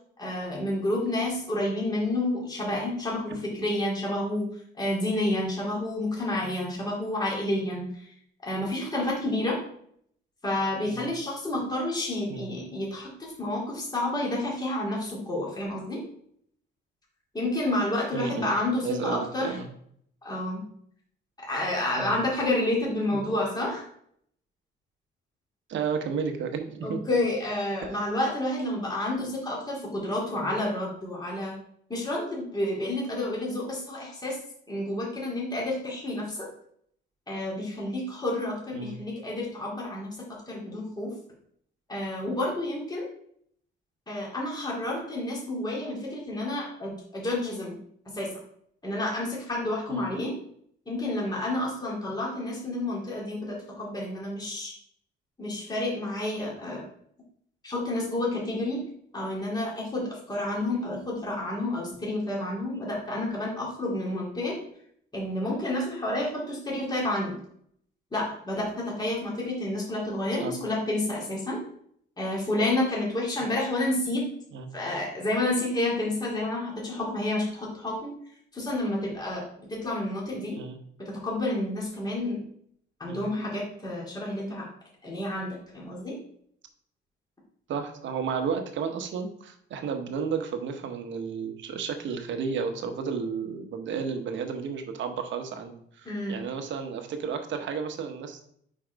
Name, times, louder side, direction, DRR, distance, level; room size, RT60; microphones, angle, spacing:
voice 1, 0.2-4.5 4.8-8.1 8.4-9.6 10.4-16.0 17.3-19.6 20.2-20.6 21.4-23.8 26.8-31.5 31.9-34.4 34.7-36.4 37.3-41.1 41.9-43.1 44.1-47.8 48.1-48.3 48.8-50.3 50.9-54.7 55.4-56.8 57.6-58.8 59.1-64.6 65.1-67.3 68.1-71.6 72.2-74.3 74.7-78.1 78.5-79.4 79.7-80.6 81.2-82.4 83.0-84.7 85.0-85.5 85.7-86.2 96.1-96.4, left 1 dB, 20° left, -4 dB, 2.2 m, -30 dB
voice 2, 18.1-18.5 18.8-19.7 22.0-22.2 23.1-23.3 25.7-27.0 38.7-39.0 49.9-50.1 70.4-70.5 74.5-74.7 80.5-80.8 83.1-83.3 87.7-98.4, right 6 dB, 70° right, 6 dB, 1.0 m, -32 dB
4.6 x 4.4 x 5.1 m, 0.67 s
cardioid pair, 90°, 20 cm